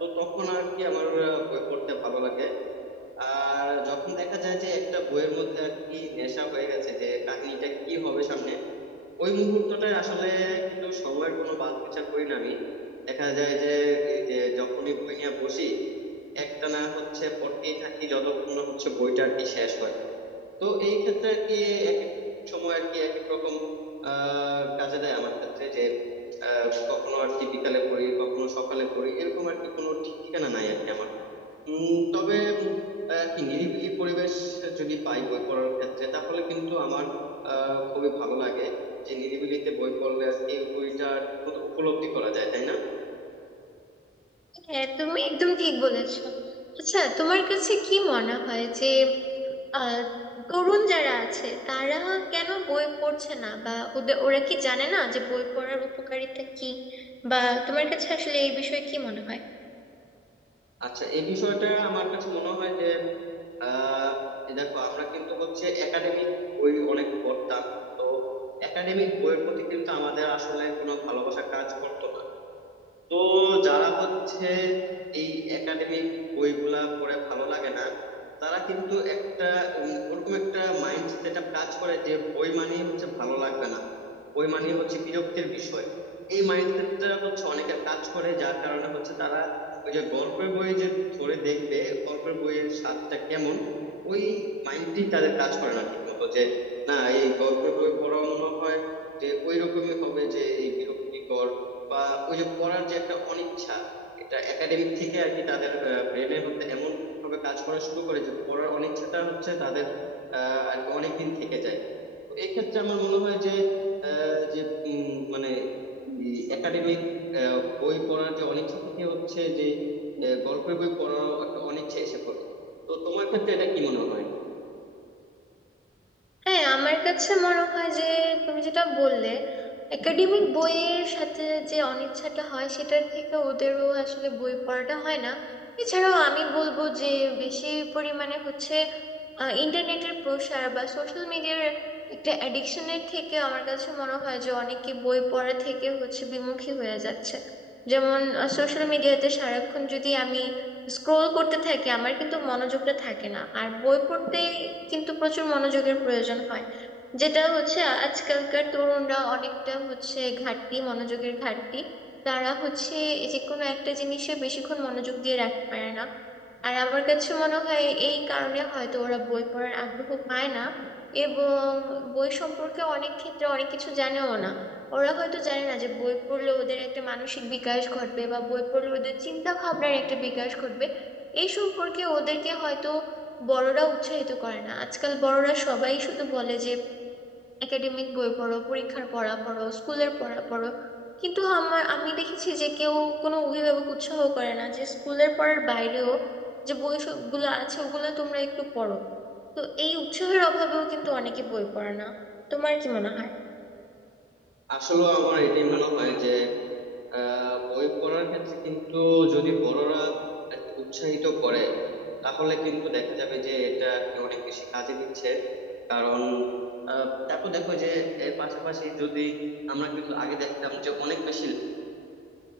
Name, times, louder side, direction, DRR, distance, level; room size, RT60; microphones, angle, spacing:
voice 1, 0.0-2.5 3.2-8.6 9.2-12.6 13.1-15.8 16.3-19.9 20.6-22.0 22.5-23.6 24.0-25.9 26.4-31.1 31.7-32.7 33.1-37.1 37.4-38.7 39.1-42.8 60.8-63.0 63.6-64.2 64.5-66.3 66.6-67.7 68.0-68.2 68.6-72.2 73.1-74.7 75.1-76.1 76.3-77.9 78.4-83.8 84.3-85.9 86.3-89.5 89.8-93.6 94.0-96.5 96.9-98.8 99.2-100.9 101.3-101.5 101.9-103.8 104.3-109.9 110.3-111.8 112.3-113.6 114.0-115.7 116.1-117.0 117.3-119.8 120.2-122.4 122.9-124.3 204.7-206.5 207.1-210.2 210.5-211.7 212.2-215.4 215.9-216.4 216.9-219.3 219.7-221.5, right 1 dB, 80° right, 4 dB, 1.2 m, -27 dB
voice 2, 44.7-46.2 46.7-49.1 49.7-50.1 50.4-59.4 126.5-135.4 135.8-138.9 139.4-141.7 142.1-147.4 147.9-156.9 157.1-161.8 162.2-166.1 166.6-170.7 171.1-174.5 174.9-181.0 181.3-183.0 183.4-186.8 187.6-190.9 191.2-196.2 196.6-199.0 199.6-202.1 202.5-203.3, equal, 5° left, 5 dB, 0.6 m, -27 dB
16.5 x 8.6 x 5.2 m, 2.6 s
head